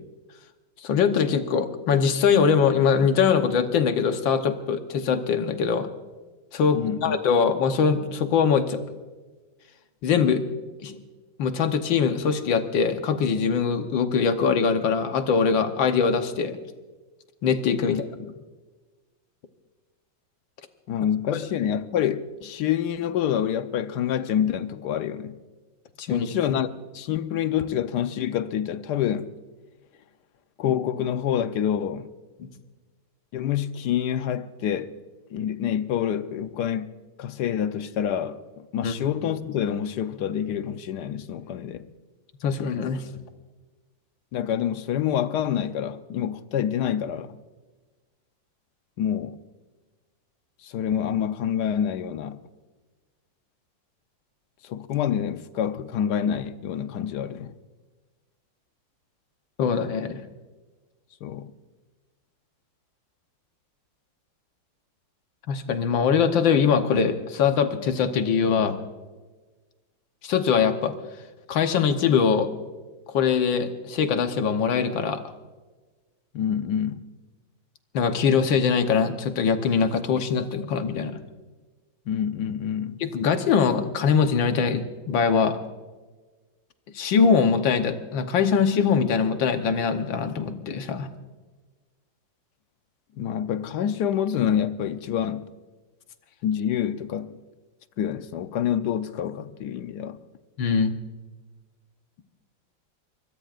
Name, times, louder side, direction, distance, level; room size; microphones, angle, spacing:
voice 1, 0.8-5.9 6.5-8.8 10.0-10.4 10.8-11.0 11.4-16.6 17.4-18.1 21.3-21.4 26.0-26.3 32.4-32.5 38.8-38.9 42.4-43.0 59.6-60.2 65.5-68.8 70.2-70.9 71.5-72.5 73.1-75.2 77.9-81.2 83.0-85.6 86.9-91.1 100.6-100.9, left 6 dB, 90° left, 1.8 m, -22 dB
voice 2, 6.7-7.2 17.8-18.0 20.9-25.4 26.1-26.7 26.9-29.3 30.6-32.1 33.3-34.9 35.3-36.9 37.2-41.8 44.3-47.4 49.0-49.4 50.6-52.4 54.6-57.5 61.2-61.5 76.3-77.0 82.1-83.0 93.2-95.4 96.4-97.3 98.0-100.2, left 9 dB, 70° left, 1.2 m, -27 dB
24.5 x 21.0 x 2.5 m
omnidirectional pair, 2.0 m